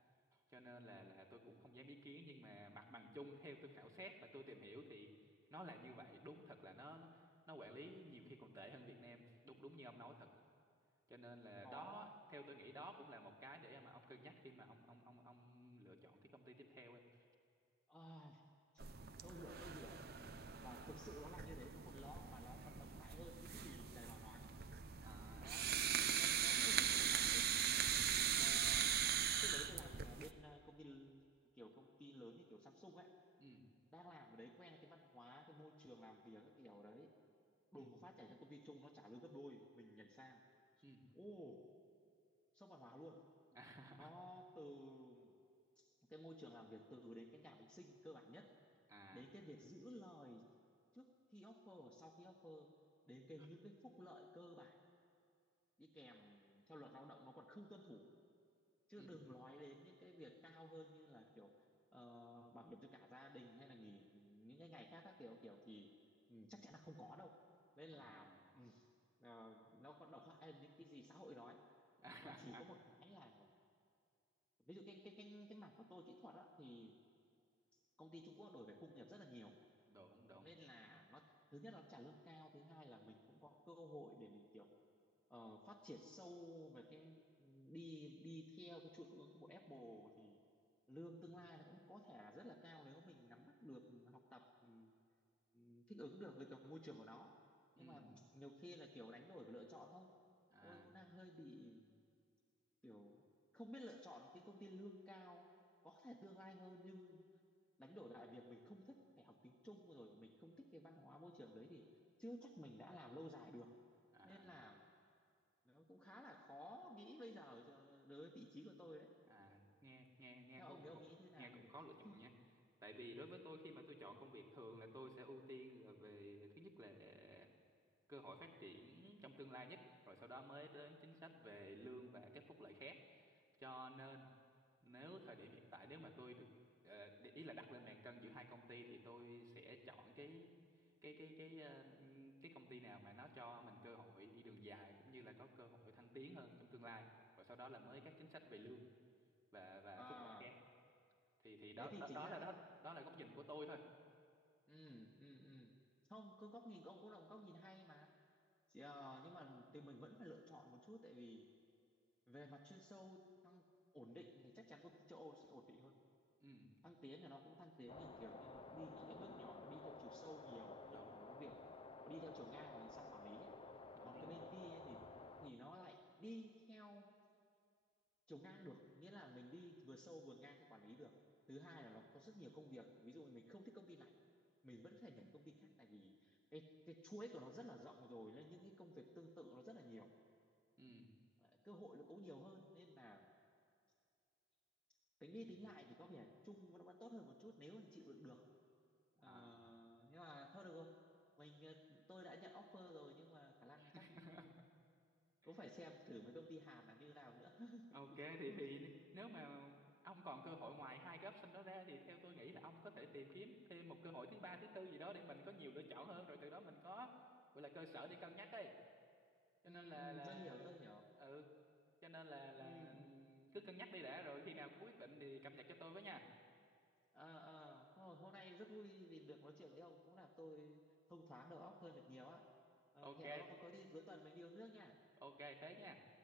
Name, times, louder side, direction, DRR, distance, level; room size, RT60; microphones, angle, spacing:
voice 1, 0.3-5.1 5.5-10.3 11.1-17.0 25.0-25.5 33.4-33.6 37.7-37.9 40.8-41.0 43.5-44.1 48.9-49.2 53.4-53.5 59.0-59.2 67.9-68.4 72.0-72.6 79.9-80.5 97.8-98.1 100.5-100.9 114.1-114.5 119.3-120.9 121.4-122.3 122.8-127.5 128.1-134.3 134.8-136.5 136.8-140.5 141.0-147.1 147.4-148.8 149.5-150.5 151.4-152.6 152.8-153.9 166.4-166.7 170.9-171.2 174.0-174.3 190.8-191.1 195.4-195.6 199.2-199.5 203.8-204.5 205.4-205.5 207.9-209.8 210.0-217.1 217.5-218.8 219.6-220.8 221.2-221.5 222.0-226.3 233.0-233.5 235.2-236.0, equal, 15° right, 2 dB, 1.9 m, -56 dB
voice 2, 11.6-12.1 17.9-18.4 18.7-18.8 19.2-24.4 25.4-25.7 26.1-27.5 28.0-31.2 31.5-33.1 33.9-37.1 37.7-40.4 40.8-40.9 41.1-41.7 42.5-43.2 44.0-45.4 45.8-48.5 49.1-50.4 50.9-52.7 53.1-54.8 55.8-58.1 58.9-61.5 61.9-65.9 66.3-67.4 67.8-68.9 69.2-71.6 72.2-73.5 74.6-77.0 77.7-79.6 80.4-84.7 85.3-90.4 90.9-94.9 95.5-97.3 97.8-100.1 100.6-102.0 102.8-103.2 103.5-105.5 105.8-107.2 107.8-111.9 112.2-113.7 114.2-114.8 115.6-119.1 120.6-121.5 122.0-122.2 150.0-150.5 151.8-152.5 154.7-155.7 156.1-158.1 158.7-161.5 162.3-163.6 163.9-166.0 166.8-171.6 172.0-173.5 174.0-177.1 178.3-181.2 181.5-184.1 184.6-190.1 191.4-193.3 195.2-198.5 199.2-200.9 201.4-204.1 205.4-208.2 208.5-208.6 219.6-221.1 222.6-223.2 227.1-230.8 231.1-232.5 232.9-235.0, equal, 5° left, -1 dB, 1.3 m, -57 dB
sound 1, 18.8-30.3, right 9 dB, 50° right, 0.8 m, -40 dB
sound 2, 167.9-175.5, left 3 dB, 25° left, 0.6 m, -55 dB
22.5 x 16.5 x 9.8 m, 2.2 s
head